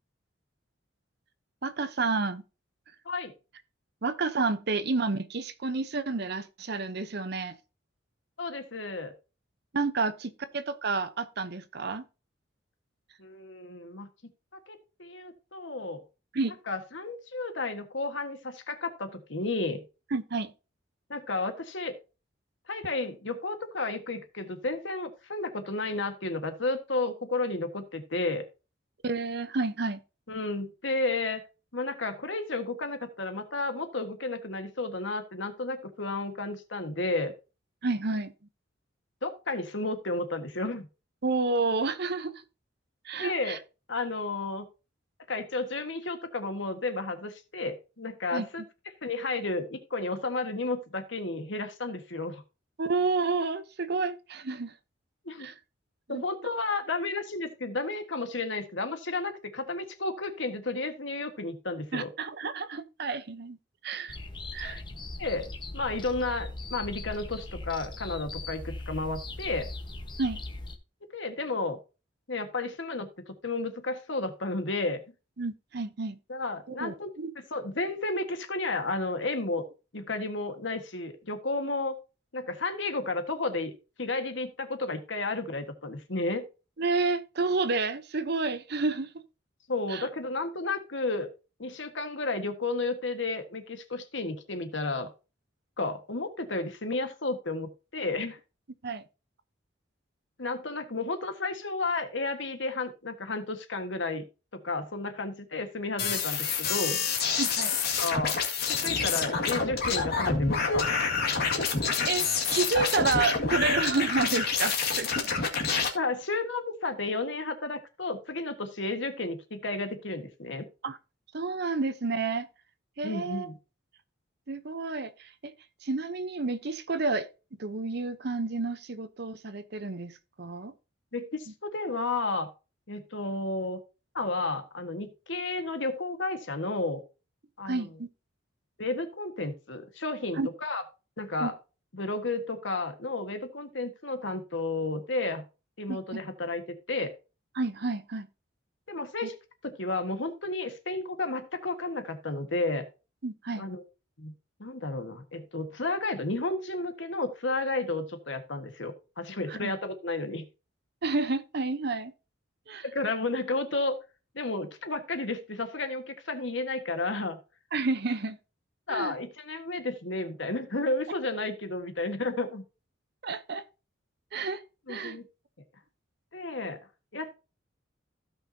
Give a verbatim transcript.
若さん、はい。若さんって今メキシコに住んでらっしゃるんですよね。そうです。なんかきっかけとかあったんですか？うーん、まあ、きっかけっていうと、はい、なんかさんじゅう代の後半に差し掛かった時に、はい、なんか私、海外旅行とかはよく行くけど、全然住んだことないなっていうのがずっと心に残ってて、えー、はい、はい。うん。で、まあなんかこれ以上動かなかったらまたもっと動けなくなりそうだなってなんとなく不安を感じたんで、はい、はい。どっかに住もうって思ったんですよ。おー。で、あのーなんか一応住民票とかももう全部外して、なんはい。かスーツケースに入るいっこに収まる荷物だけに減らしたんですよ。おー、すごい。本当はダメらしいんですけど、ダメかもしれないですけど、あんま知らなくて片道航空券でとりあえずニューヨークに行ったんですよ。はい、はい。で、まあいろんな、まあアメリカの都市とかカナダとかいくつか回って、はい。で、でも、ね、やっぱり住むのってとっても難しそうだったので、うん、はい、はい。だからなんとおー、なくそう、全然メキシコには、あの、縁もゆかりもないし、旅行も、なんかサンディエゴから徒歩で日帰りで行ったことが一回あるぐらいだったんですね。ねえ、徒歩ですごい。そう、だけどなんとなくにしゅうかんぐらい旅行の予定でメキシコシティに来てみたら、なんか思ってたより住みやすそうって思って、はい。なんとなくもう本当最初はエアビーで半なんか半年間ぐらいとか、そんな感じで住み始めたんですけど、はい。ああ、気づいたら永住権が取れてました。え、気づいたら取れるものなんですか？すごい。さあ、就農ビザでよねん働くと、次の年永住権に切り替えができるんですね。あ、そうなんですね。へうんうえ、ん。すごい。え、ちなみにメキシコではどういう感じの仕事をされてるんですか？メキシコでは、えっと、今は、あの、日系の旅行会社の、あはい。の、ウェブコンテンツ、商品はい。とか、なんはい。か、ブログとかのウェブコンテンツの担当で、リモートで働いてて、はい。はい。はい。でも、最え、初来た時は、もう本当にスペイン語が全くわかんなかったので、うんはい。あの、なんだろうな、えっと、ツアーガイド、日本人向けのツアーガイドをちょっとやったんですよ。初めて、それやったことないのに。はい。はい。だからもうなんか本当、でも来たばっかりですってさすがにお客さんに言えないから、さあ、いちねんめですね、みたいな。嘘じゃないけど、みたいな。で、やっ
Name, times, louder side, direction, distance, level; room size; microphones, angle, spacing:
voice 1, 1.6-2.4 4.0-7.6 9.7-12.0 16.3-16.5 20.1-20.5 29.0-30.0 37.8-38.3 41.2-42.3 43.0-43.6 48.3-48.5 52.8-54.7 55.4-55.5 56.1-56.2 61.9-63.6 63.8-64.1 64.5-64.8 70.2-70.4 75.4-76.2 76.7-77.3 86.8-89.1 89.9-90.1 98.8-99.0 107.4-107.8 112.0-115.3 120.8-121.0 121.3-122.5 123.0-123.5 124.5-125.5 125.8-127.3 127.6-130.7 137.7-138.1 140.3-140.5 141.4-141.5 145.9-146.2 147.5-148.3 153.2-153.7 159.5-159.7 161.0-162.1 162.7-162.8 167.7-168.4 168.9-169.1 173.2-173.6 174.3-174.6 174.9-175.2, right 3 dB, 60° right, 0.8 m, -30 dB
voice 2, 8.4-9.1 13.2-14.1 14.7-16.0 16.7-19.8 21.1-21.9 22.7-28.4 30.3-31.4 31.7-37.3 39.2-40.9 43.2-43.6 43.9-44.6 45.3-48.6 49.0-52.4 55.2-55.5 56.1-62.1 64.6-64.8 65.2-65.5 65.7-69.7 71.1-71.8 72.3-75.0 76.3-77.1 77.5-79.6 79.9-81.9 82.3-83.7 84.0-86.5 89.7-91.3 91.6-95.1 95.8-98.4 100.4-104.2 104.5-107.0 108.0-108.4 108.7-110.9 115.9-120.7 123.0-123.6 131.1-132.5 132.9-133.8 134.1-137.0 137.6-137.9 138.8-140.8 141.2-141.5 141.9-145.4 145.8-147.1 148.9-149.4 149.6-152.8 153.6-153.8 154.2-154.3 154.6-160.5 162.8-164.0 164.3-167.4 168.9-172.6 174.9-175.2 176.3-176.8 177.1-177.3, left 3 dB, 70° left, 1.6 m, -32 dB
sound 1, 64.1-70.8, left 2 dB, 25° left, 1.2 m, -39 dB
sound 2, 106.0-115.9, left 5 dB, 55° left, 2.1 m, -28 dB
16.0 x 5.6 x 2.8 m
head